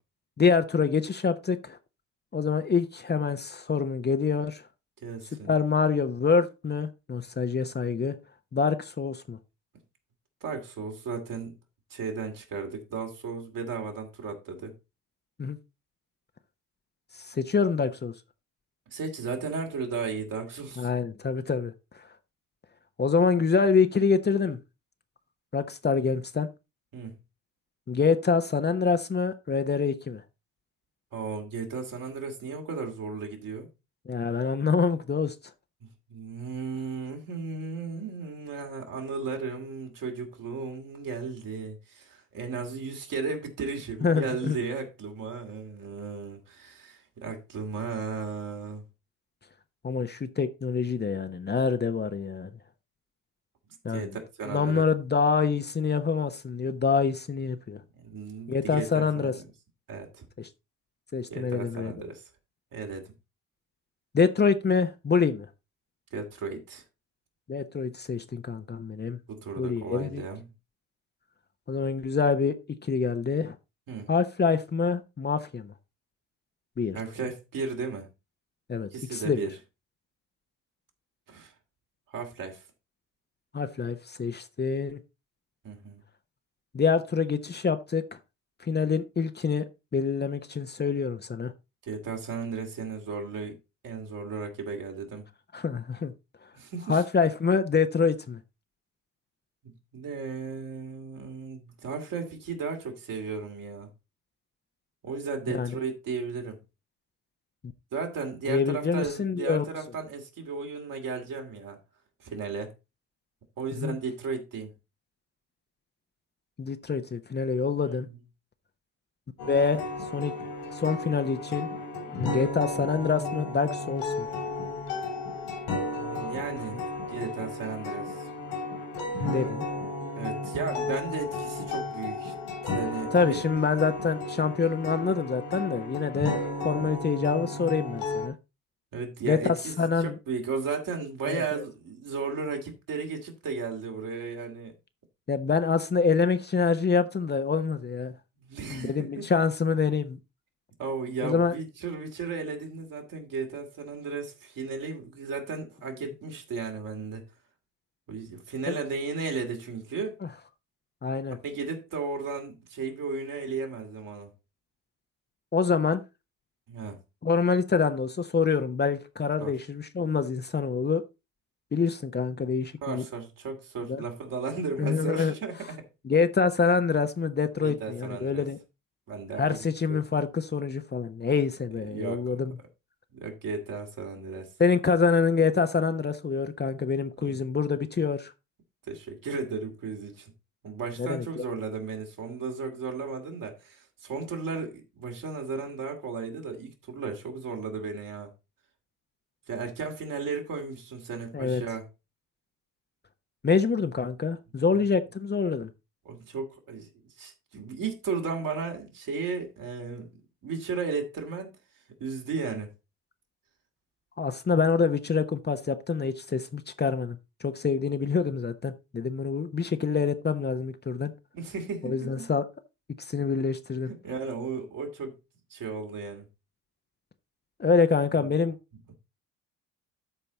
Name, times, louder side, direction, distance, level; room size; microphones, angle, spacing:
voice 1, 0.4-1.8 2.3-4.6 5.4-8.2 8.5-9.4 15.4-15.6 17.2-18.1 20.8-21.7 22.0-22.1 23.0-24.6 25.5-26.5 27.9-30.2 34.1-35.3 44.0-44.6 49.8-52.5 53.8-54.1 54.5-57.8 58.5-59.3 60.4-60.5 61.1-61.9 64.1-65.5 67.5-69.2 69.6-70.2 71.7-72.6 72.8-73.5 74.1-75.7 76.8-77.0 78.7-79.5 83.5-85.0 86.7-88.2 88.6-91.5 95.5-96.1 96.9-98.4 105.5-105.7 108.5-109.6 113.8-113.9 116.6-118.1 119.5-119.9 120.1-120.3 120.7-121.7 122.1-124.3 129.3-129.7 133.1-138.3 139.2-140.2 141.3-141.6 145.3-148.1 148.7-150.2 151.2-151.5 158.7-158.8 161.0-161.4 165.5-166.0 167.2-171.0 171.7-173.0 173.9-174.0 174.8-175.3 176.0-178.6 179.4-182.5 184.6-188.3 191.0-191.2 201.3-201.6 203.4-205.7 214.2-217.2 217.4-221.1 221.8-222.4 223.0-223.9 227.6-228.6, left 5 dB, 25° left, 0.9 m, -26 dB
voice 2, 5.0-5.5 10.4-11.5 11.9-14.7 18.9-20.9 26.9-27.1 31.1-33.7 35.8-48.8 53.9-54.8 58.0-59.4 59.9-60.2 61.3-62.2 62.7-63.1 66.1-66.8 69.3-70.4 73.9-74.1 76.9-78.1 78.9-79.5 81.3-81.5 82.1-82.6 85.6-86.0 91.8-93.6 93.8-95.2 96.5-97.0 99.6-103.9 105.0-106.6 107.9-111.8 112.2-112.7 113.6-114.7 117.9-118.1 126.0-126.8 127.1-128.3 130.1-132.3 132.6-133.4 138.9-139.7 140.0-144.7 148.4-149.3 150.8-157.2 158.1-160.2 161.4-164.3 166.7-167.0 169.4-169.5 172.8-175.9 177.6-178.4 179.1-180.0 181.8-182.4 183.1-184.5 187.2-187.4 188.9-190.3 190.6-198.3 199.5-201.8 204.7-204.8 206.0-206.9 207.2-210.1 210.4-211.5 212.0-212.7 221.3-222.2 223.9-225.2 225.5-226.3, right 5 dB, 55° right, 2.7 m, -35 dB
sound 1, 119.4-138.3, left 2 dB, 75° left, 3.0 m, -33 dB
13.0 x 4.5 x 4.0 m
hypercardioid pair, 50°, 38 cm